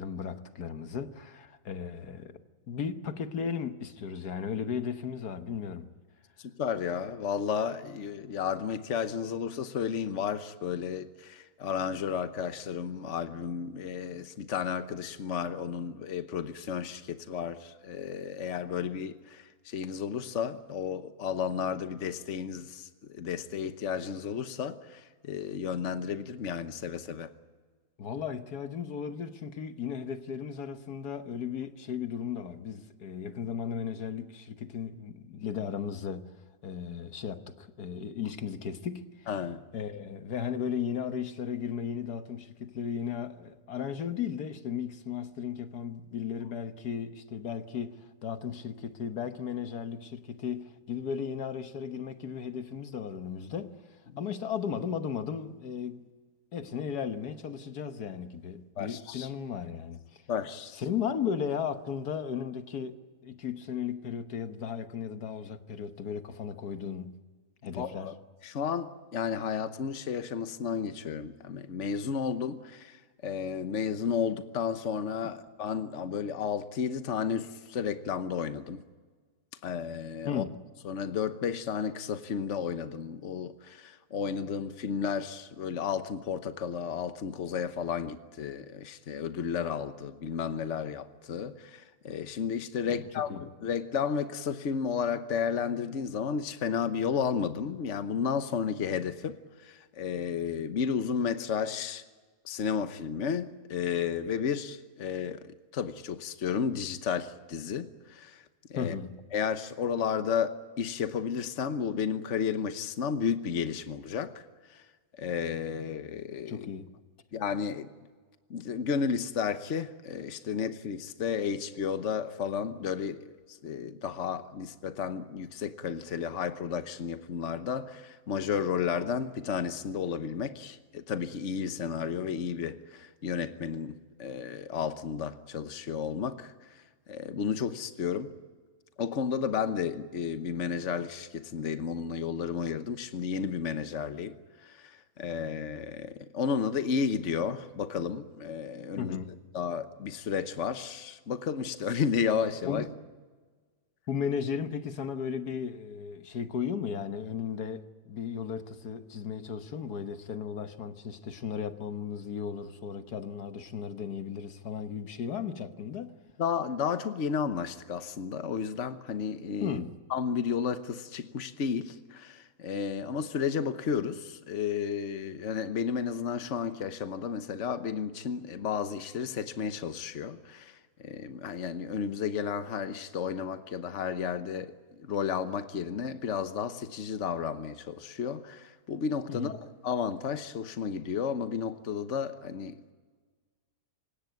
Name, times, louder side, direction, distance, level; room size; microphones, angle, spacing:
voice 1, 0.0-2.4 2.7-5.9 28.0-36.3 36.6-39.3 39.7-53.8 54.2-56.0 56.5-60.0 60.7-67.2 67.6-68.1 75.2-75.4 80.2-80.7 92.8-93.0 93.3-93.5 108.8-109.3 116.5-117.0 149.0-149.4 152.7-152.9 154.1-166.1 169.6-170.0 189.3-189.5, left 7 dB, 85° left, 1.7 m, -35 dB
voice 2, 6.4-27.3 39.3-39.6 54.1-54.2 58.8-59.3 60.3-60.8 67.7-68.1 68.4-78.8 79.6-80.4 80.8-102.0 102.4-108.4 108.7-108.9 109.3-114.4 114.7-114.8 115.2-116.6 117.3-117.9 118.5-136.5 137.1-138.3 139.0-144.3 144.6-149.2 149.5-152.9 166.4-169.8 170.1-184.7 185.0-189.6 189.8-192.9, left 7 dB, 55° left, 1.3 m, -32 dB
27.5 x 17.0 x 9.3 m
omnidirectional pair, 1.6 m